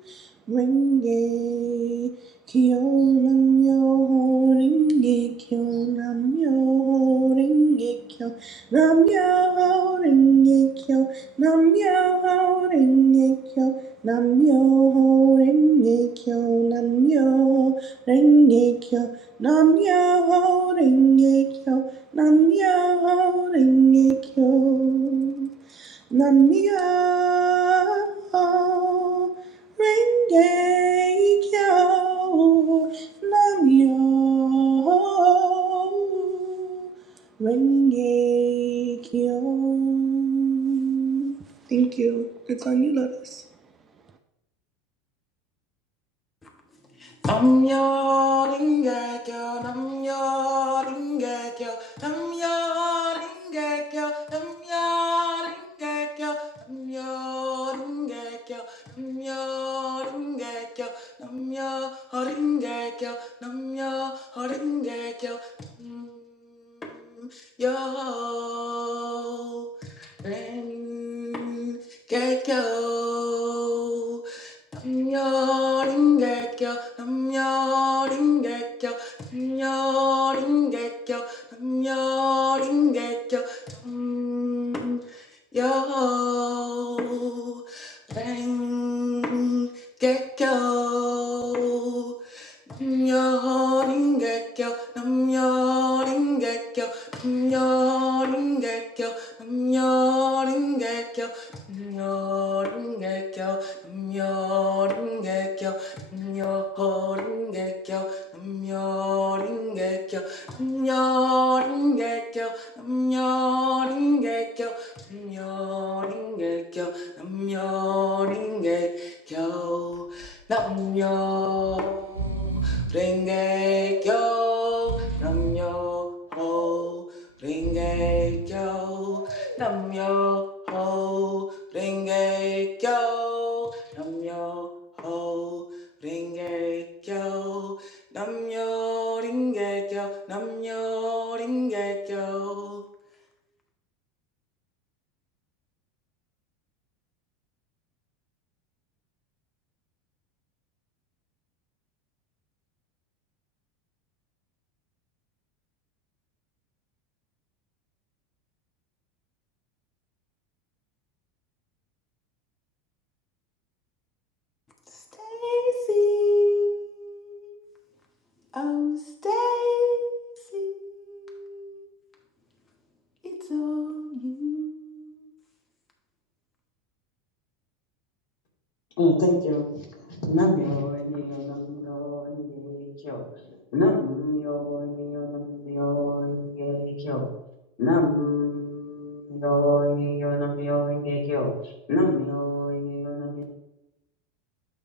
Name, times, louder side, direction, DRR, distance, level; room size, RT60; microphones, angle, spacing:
voice 1, 0.1-2.1 2.5-13.7 14.0-19.1 19.4-21.8 22.1-28.1 28.3-29.3 29.8-36.9 37.4-41.4 41.7-43.4, right 5 dB, 25° right, 5 dB, 0.7 m, -20 dB
voice 2, 47.0-85.3 85.5-134.7 135.0-135.6 136.0-142.8 165.1-167.6 168.5-171.9 173.2-175.3, left 2 dB, 20° left, 1 dB, 1.2 m, -26 dB
Breathing, 119.9-120.3 120.6-120.7 121.6-121.8 122.0-123.0 123.6-124.2 124.7-125.7 126.3-126.9 127.5-128.5 129.1-129.7, right 3 dB, 85° right, 0.6 m, -29 dB
voice 3, 179.0-187.3 187.8-193.4, left 1 dB, 55° left, -2 dB, 2.5 m, -26 dB
9.0 x 3.4 x 4.7 m, 0.88 s
figure-of-eight pair, 80°, 0 cm